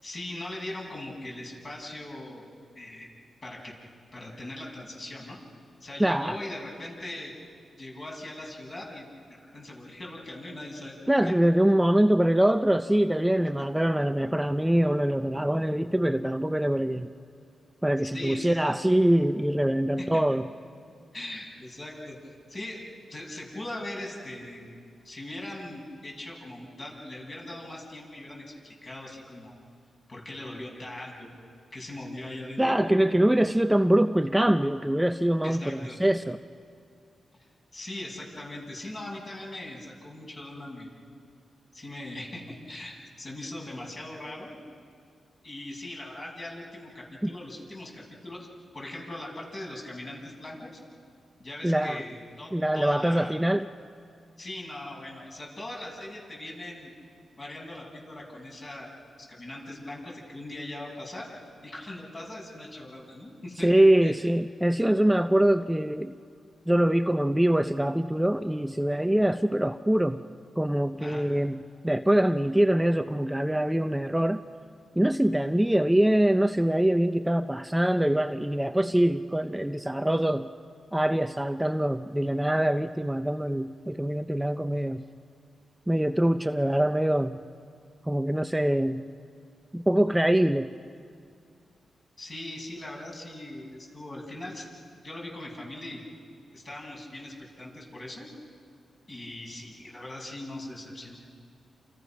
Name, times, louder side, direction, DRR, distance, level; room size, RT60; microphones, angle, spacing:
voice 1, 0.0-2.5 2.8-3.1 3.4-3.7 4.1-5.4 5.8-7.3 7.8-11.0 11.2-11.3 18.1-18.8 20.0-20.2 21.1-22.8 23.1-29.5 30.1-31.4 31.7-32.8 35.4-36.0 37.7-40.9 41.7-44.6 45.4-48.5 48.7-50.8 51.4-53.3 54.4-56.9 57.4-58.9 59.2-61.3 61.6-63.7 64.0-64.1 71.0-71.3 92.2-94.7 95.0-96.0 96.5-98.3 99.1-101.2, left 1 dB, 40° left, -1 dB, 7.1 m, -40 dB
voice 2, 6.0-6.4 11.1-17.1 17.8-20.5 32.6-36.4 47.2-47.3 51.6-52.0 52.5-53.7 63.6-66.2 66.7-70.2 70.6-74.4 75.0-80.5 80.9-85.0 85.9-87.4 88.1-89.1 89.7-90.7, right 1 dB, 5° right, 8 dB, 0.6 m, -24 dB
29.0 x 28.5 x 6.2 m, 2.3 s
cardioid pair, 90°, 0 cm